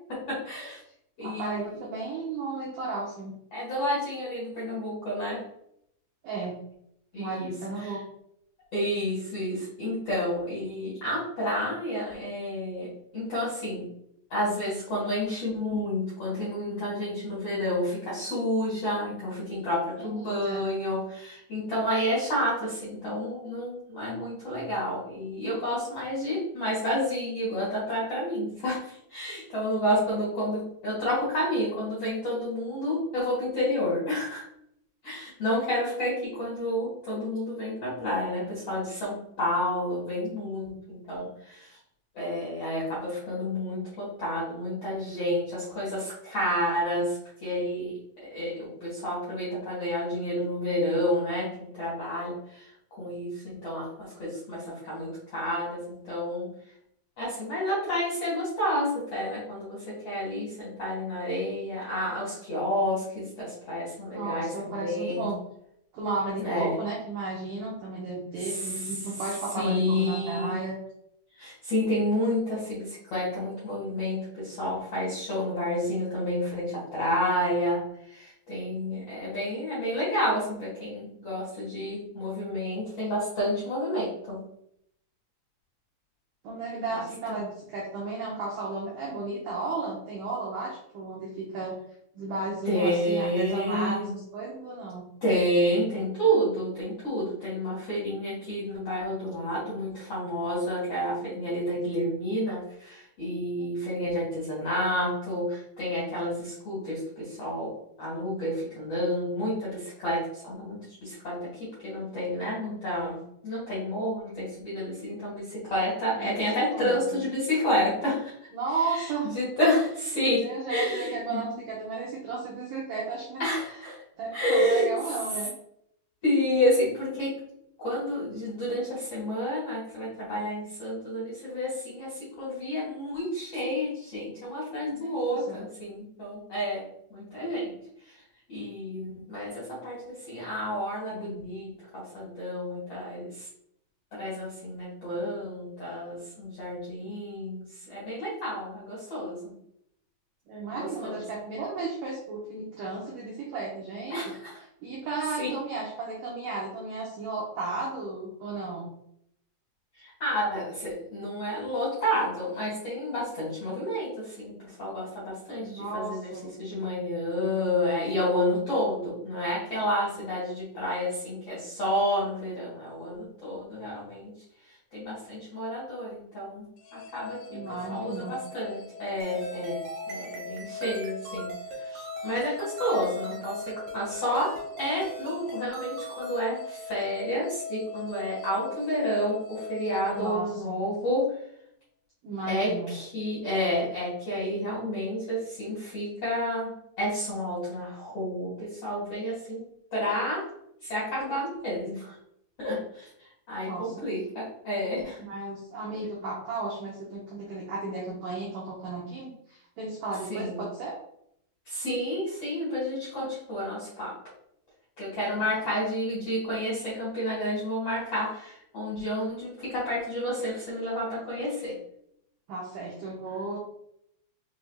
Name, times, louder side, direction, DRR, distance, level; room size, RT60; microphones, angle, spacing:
voice 1, 0.1-0.8 1.2-1.8 3.5-5.4 7.1-8.0 8.7-13.9 14.3-34.4 35.0-41.8 42.1-52.7 53.0-56.5 57.2-65.3 66.4-66.7 68.4-68.9 69.5-70.6 71.4-77.8 78.1-84.4 86.9-87.4 92.6-94.1 95.2-107.7 108.0-111.5 111.8-113.2 113.4-118.3 118.9-121.6 123.4-124.0 124.3-124.9 126.2-127.3 127.8-137.7 138.0-138.1 138.5-140.0 140.3-143.5 144.1-149.5 150.7-151.1 154.1-154.6 155.4-155.5 160.0-166.3 166.6-174.3 174.9-176.6 176.9-177.6 177.9-179.8 180.1-181.5 181.8-191.4 192.5-199.6 199.9-200.5 200.8-202.2 202.6-205.2 210.3-210.6 211.6-214.1 215.0-221.8, left 1 dB, 70° left, -7 dB, 1.4 m, -30 dB
voice 2, 1.2-3.3 6.2-6.6 7.2-8.0 20.0-20.6 64.1-65.4 65.9-70.8 86.4-91.7 92.2-95.1 116.2-116.4 116.7-117.2 118.5-119.3 120.4-123.4 124.2-125.5 134.9-135.7 150.5-154.3 154.8-158.9 165.6-166.5 177.5-178.4 190.1-190.8 192.2-192.9 203.6-204.0 205.3-211.0 215.4-215.5 222.5-223.6, right 3 dB, 85° right, -4 dB, 1.9 m, -34 dB
sound 1, 176.8-191.2, left 3 dB, 85° left, 2.3 m, -40 dB
sound 2, 179.2-186.5, right 4 dB, 65° right, 2.6 m, -42 dB
6.7 x 3.4 x 2.3 m, 0.73 s
omnidirectional pair, 5.2 m